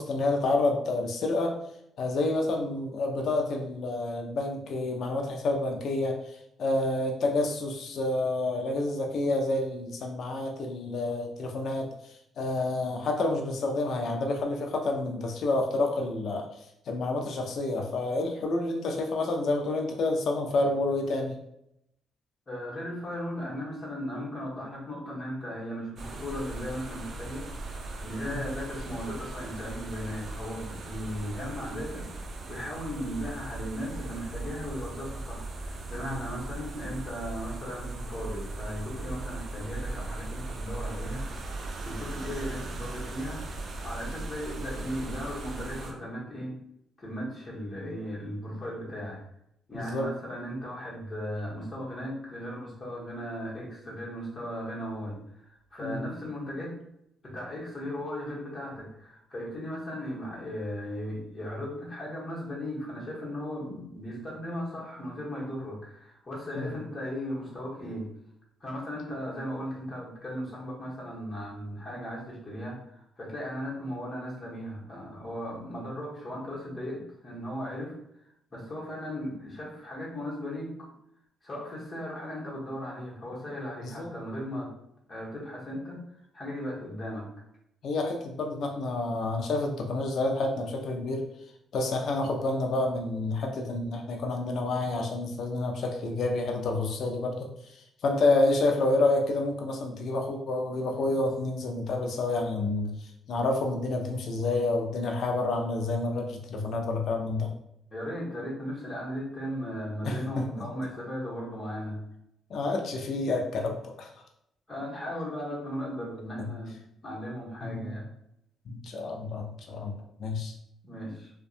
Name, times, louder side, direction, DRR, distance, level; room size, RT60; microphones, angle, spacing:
voice 1, 0.0-1.5 2.0-6.2 6.6-11.9 12.4-16.5 16.9-21.4 28.3-28.4 36.1-36.2 49.8-50.1 55.8-56.0 66.5-66.7 83.8-84.1 87.8-91.2 91.7-97.5 98.0-102.9 103.3-107.5 110.0-110.7 112.5-114.1 116.4-116.5 117.6-117.9 118.7-119.9 120.2-120.5, left 2 dB, 65° left, 2 dB, 0.4 m, -29 dB
voice 2, 22.5-41.3 41.8-43.5 43.8-46.6 47.0-49.2 49.7-56.8 57.2-68.1 68.6-78.0 78.5-80.9 81.4-84.7 85.1-86.0 86.3-87.3 107.9-112.0 114.7-116.8 117.0-118.1 120.8-121.3, equal, 30° left, -4 dB, 1.0 m, -37 dB
sound 1, 26.0-45.9, right 2 dB, 55° right, 0.4 m, -38 dB
2.5 x 2.1 x 2.4 m, 0.78 s
cardioid pair, 90°, 0 cm